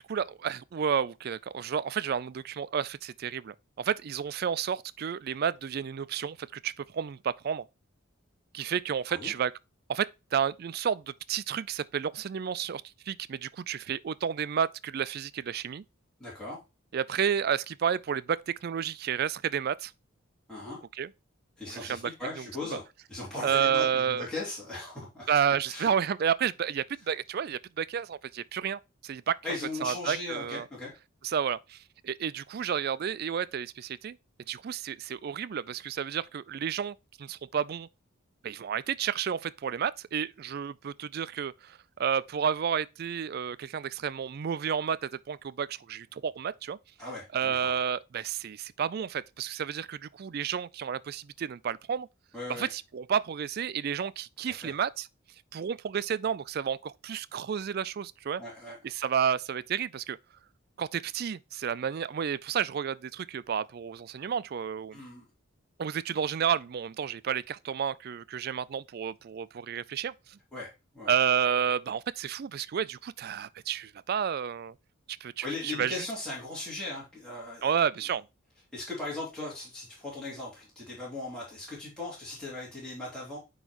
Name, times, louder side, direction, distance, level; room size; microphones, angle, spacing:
voice 1, 0.1-7.6 8.5-9.5 9.9-15.8 16.9-19.9 20.9-21.1 21.7-22.1 22.4-22.5 22.7-22.8 23.4-24.3 25.3-29.3 29.8-30.7 31.2-34.2 34.5-37.9 38.4-46.8 47.3-52.1 52.5-55.1 55.5-58.4 58.8-60.2 60.8-65.0 65.8-70.4 71.1-74.7 75.1-76.1 77.6-78.2, right 8 dB, 45° right, 0.3 m, -31 dB
voice 2, 16.2-16.6 20.5-20.8 21.6-22.8 23.1-25.3 25.7-25.9 29.4-30.9 47.0-47.8 52.3-52.7 54.5-54.7 58.4-58.8 64.9-65.2 70.5-70.7 70.9-71.1 75.4-77.7 78.7-83.4, left 2 dB, 5° left, 3.2 m, -38 dB
9.1 x 4.0 x 3.0 m
head